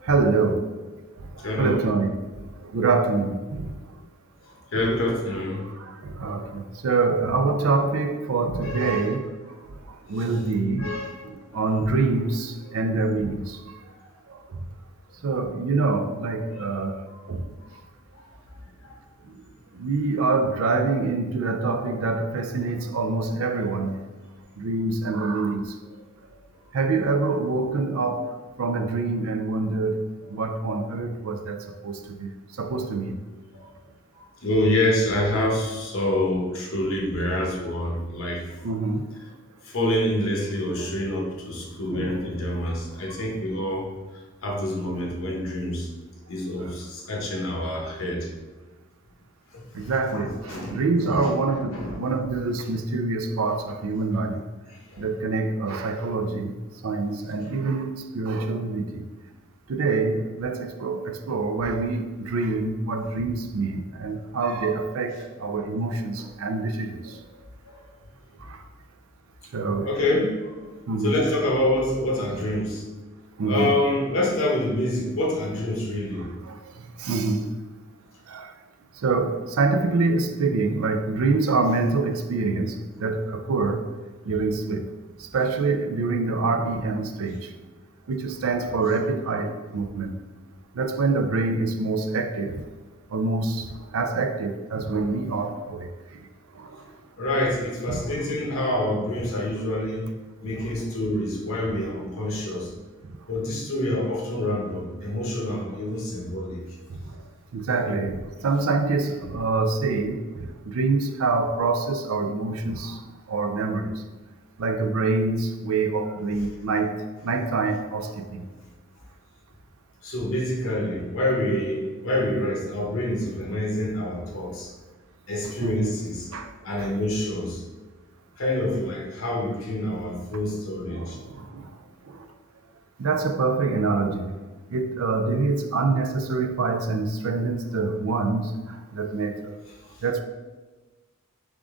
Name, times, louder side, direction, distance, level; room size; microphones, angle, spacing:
voice 1, 0.0-0.7 1.3-2.2 2.6-3.8 5.6-9.2 9.9-11.0 11.2-13.6 14.3-14.6 15.2-17.0 17.3-17.5 19.7-24.0 24.6-25.7 26.7-30.0 30.3-32.3 32.6-33.2 38.6-39.1 40.9-41.0 41.9-42.3 46.6-46.7 49.7-54.4 55.0-56.5 56.8-59.0 59.7-67.2 68.4-68.6 69.5-69.9 70.9-71.2 73.4-73.7 76.2-76.6 77.0-77.5 78.3-78.5 79.0-83.9 84.3-84.8 85.2-87.5 88.1-90.1 90.7-92.6 93.1-96.2 96.5-96.8 97.9-98.1 100.5-100.7 106.9-107.1 107.5-113.0 113.3-114.0 114.6-118.4 125.6-126.0 126.3-126.5 126.8-126.9 130.9-131.7 132.0-132.2 133.0-134.4 134.7-139.5 140.0-140.2, right 3 dB, 85° right, 0.4 m, -26 dB
voice 2, 1.4-1.9 4.7-5.7 6.4-6.5 8.6-9.2 10.8-11.2 17.7-17.8 18.8-19.0 33.6-33.8 34.2-38.5 39.6-43.9 44.4-45.9 46.3-48.3 49.5-51.2 51.5-52.0 54.9-55.0 65.1-65.2 67.7-67.8 69.8-70.5 71.0-72.8 73.5-76.3 88.6-88.7 97.2-100.1 100.4-102.7 103.3-106.6 120.0-124.7 125.3-126.3 126.6-127.6 128.4-131.2, left 1 dB, 75° left, 1.0 m, -27 dB
3.7 x 3.6 x 3.6 m
head